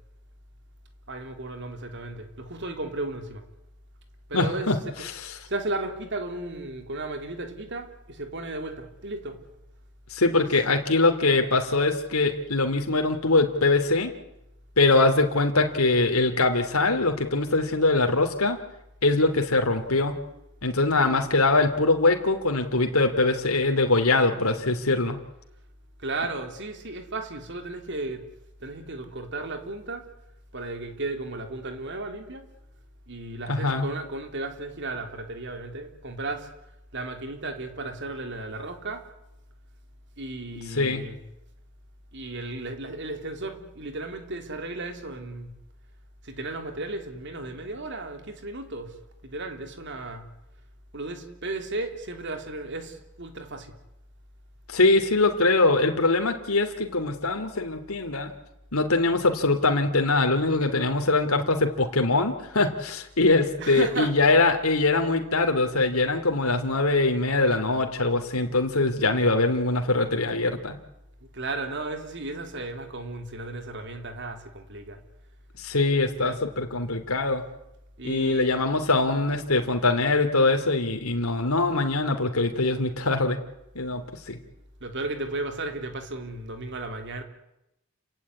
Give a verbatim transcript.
Ay, no me acuerdo el nombre exactamente. Lo justo hoy compré uno encima. Pero se, se hace la rosquita con, un, con una maquinita chiquita y se pone de vuelta. Y listo. Sí, porque aquí lo que pasó es que lo mismo era un tubo de P V C, pero haz de cuenta que el cabezal, lo que tú me estás diciendo de la rosca, es lo que se rompió. Entonces nada más quedaba el puro hueco con el tubito de P V C degollado, por así decirlo. Claro, sí, sí, es fácil. Solo tenés que, tenés que cortar la punta para que quede como la punta nueva, limpia. Y la haces con, una, con un te vas a ir a la ferretería, obviamente. Comprás la maquinita que es para hacerle la, la rosca. Y, sí. y el, el, el extensor. Y literalmente se arregla eso en, si tenés los materiales, en menos de media hora, quince minutos. Literal, es una... P V C siempre va a ser, es ultra fácil. Sí, sí lo creo. El problema aquí es que como estábamos en la tienda, no teníamos absolutamente nada. Lo único que teníamos eran cartas de Pokémon y este y ya era y ya era muy tarde, o sea, ya eran como las nueve y media de la noche, algo así. Entonces ya no iba a haber ninguna ferretería abierta. Claro, no, eso sí, eso es más común. Si no tenés herramientas, nada se complica. Sí, está súper complicado. Y le llamamos a un este fontanero y todo eso y, y no, no, mañana porque ahorita ya es muy tarde. Y no, pues sí. Lo peor que te puede pasar es que te pase un domingo a la mañana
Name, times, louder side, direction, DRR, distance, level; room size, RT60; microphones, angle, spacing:
voice 1, 1.1-3.4 4.3-4.7 5.0-5.1 5.5-9.4 10.3-10.5 26.0-28.2 28.6-30.1 30.5-32.5 33.1-36.5 36.9-39.0 40.2-41.2 42.1-45.5 46.2-48.9 49.2-50.3 50.9-53.7 63.6-64.1 71.3-75.0 76.2-76.4 78.0-78.7 84.8-87.2, right 2 dB, 55° right, 6 dB, 3.3 m, -34 dB
voice 2, 4.3-4.8 5.0-5.4 10.1-14.1 14.8-18.6 19.0-20.1 20.6-25.2 33.5-33.9 40.7-41.0 54.7-58.3 58.7-70.8 75.6-77.4 78.0-83.4 83.7-84.4, left 3 dB, 85° left, 5 dB, 2.9 m, -23 dB
29.5 x 16.0 x 9.8 m, 0.88 s
head